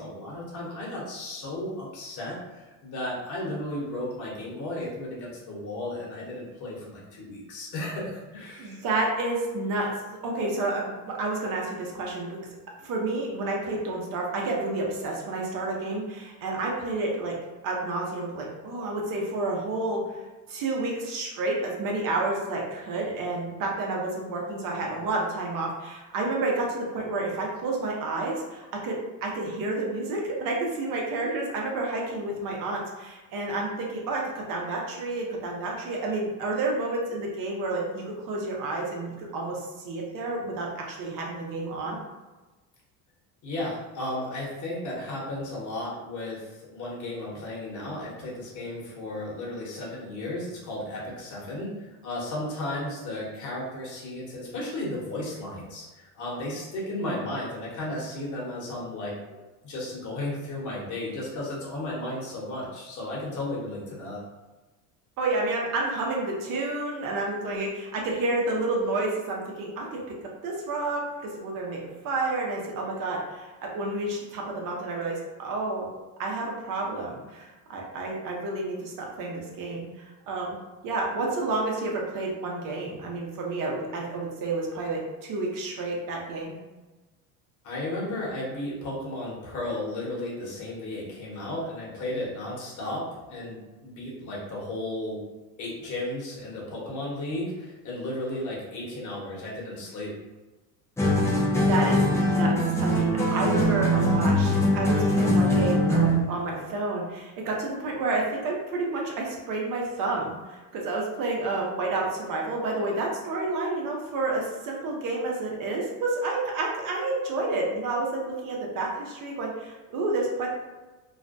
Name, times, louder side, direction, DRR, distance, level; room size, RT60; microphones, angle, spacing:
voice 1, 0.0-8.8 43.4-59.1 59.6-64.2 87.6-95.2 95.6-100.1, left 1 dB, 45° left, -4 dB, 1.0 m, -34 dB
voice 2, 8.6-12.4 12.8-17.3 17.6-20.0 20.5-28.9 29.2-42.0 65.2-70.0 70.4-71.0 71.4-71.8 72.0-75.9 76.2-86.6 101.6-102.5 102.8-120.5, right 2 dB, 50° right, -1 dB, 0.8 m, -30 dB
sound 1, 101.0-106.3, equal, 5° left, 0.3 m, -22 dB
2.4 x 2.1 x 2.5 m, 1.2 s
supercardioid pair, 110°, 42 cm